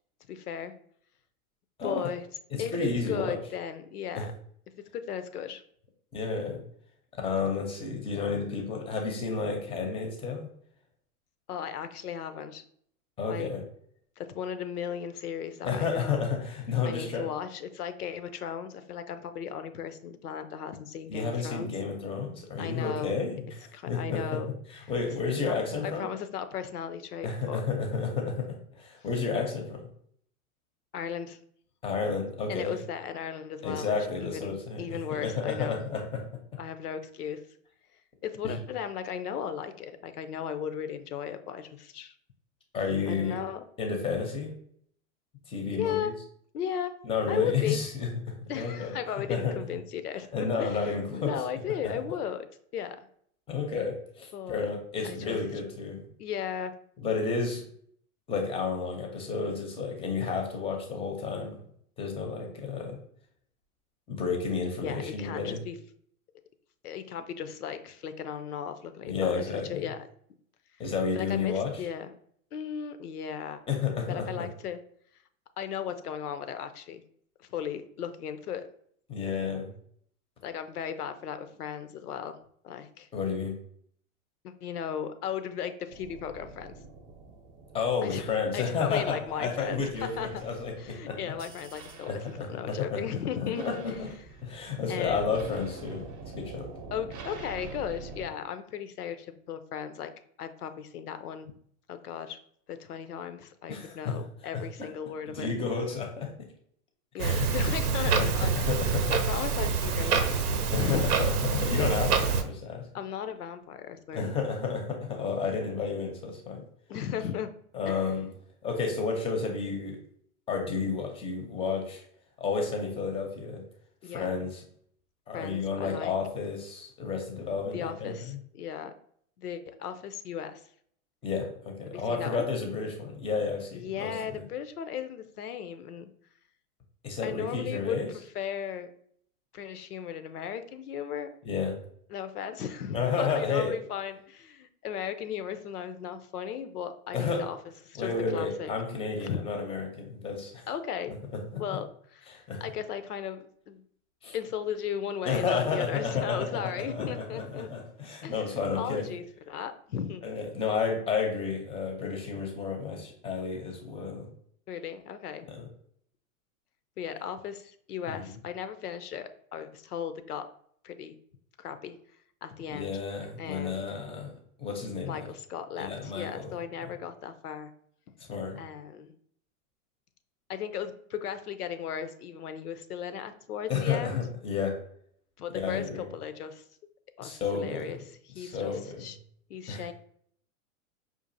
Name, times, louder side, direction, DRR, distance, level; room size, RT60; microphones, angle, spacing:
voice 1, 0.3-0.7 1.8-2.2 2.6-4.3 4.9-5.6 11.5-12.6 13.3-13.6 14.2-16.3 16.9-21.7 22.6-23.2 23.7-24.5 25.4-25.6 25.8-27.6 30.9-31.4 32.5-35.8 36.6-37.4 38.2-42.1 43.1-43.6 45.7-46.1 46.5-46.9 47.3-47.8 48.5-52.5 52.7-53.0 54.3-54.7 55.0-55.4 56.2-56.7 64.8-65.8 66.8-70.0 71.2-72.1 72.5-73.6 74.1-74.8 75.6-77.0 77.5-78.6 80.4-82.4 82.6-83.1 84.4-86.7 88.0-89.9 90.2-90.3 90.8-92.2 92.5-93.6 94.9-95.4 96.9-100.1 100.4-101.5 101.9-102.4 102.7-105.5 107.1-108.5 108.9-111.2 112.9-114.3 116.9-117.5 117.9-118.2 124.0-124.3 125.3-126.1 127.7-128.9 129.4-130.6 131.9-132.4 133.7-136.1 137.2-138.9 139.5-141.3 142.1-147.6 147.9-148.7 149.2-149.4 150.7-151.1 151.6-153.8 154.3-157.7 158.2-160.2 164.7-165.5 167.0-170.5 170.8-171.1 171.6-171.9 172.4-173.0 173.4-173.8 175.1-177.7 178.6-179.1 180.5-184.2 185.4-186.6 187.2-188.0 188.3-189.2 189.5-189.9, left 8 dB, 90° left, 10 dB, 0.6 m, -36 dB
voice 2, 2.5-3.4 4.1-4.3 6.1-6.6 7.2-10.5 13.2-13.6 15.6-17.3 21.1-24.4 24.7-26.1 27.2-29.9 31.8-32.8 33.6-36.2 38.4-38.6 42.7-43.4 43.8-44.5 45.5-46.1 47.0-49.5 50.3-51.3 51.8-51.9 53.5-56.1 57.0-57.6 58.3-61.5 62.0-63.0 64.1-65.6 69.0-69.9 70.8-71.7 73.7-74.5 79.1-79.7 83.1-83.5 87.7-91.2 92.1-93.0 93.4-94.1 94.4-96.0 96.3-96.7 103.7-104.2 105.2-106.3 107.2-107.7 108.0-109.1 110.7-112.8 114.1-116.6 117.7-118.3 118.6-120.0 120.5-122.0 122.4-123.6 124.0-124.6 125.3-128.4 131.2-134.4 137.0-138.1 141.4-141.8 142.9-143.7 147.1-147.5 148.0-150.7 151.3-151.6 152.3-152.6 154.2-154.3 155.2-159.1 160.2-164.3 165.4-165.7 168.1-168.2 172.7-174.3 174.6-175.3 175.8-176.5 178.3-178.6 183.7-184.7 185.5-186.1 187.2-187.9 188.4-189.1 189.7-189.8, left 5 dB, 15° left, 2 dB, 0.5 m, -31 dB
sound 1, 85.9-98.3, right 4 dB, 35° right, 0.7 m, -46 dB
Clock, 107.2-112.4, right 5 dB, 85° right, 0.7 m, -26 dB
5.1 x 2.5 x 2.6 m, 0.64 s
hypercardioid pair, 120°, 44 cm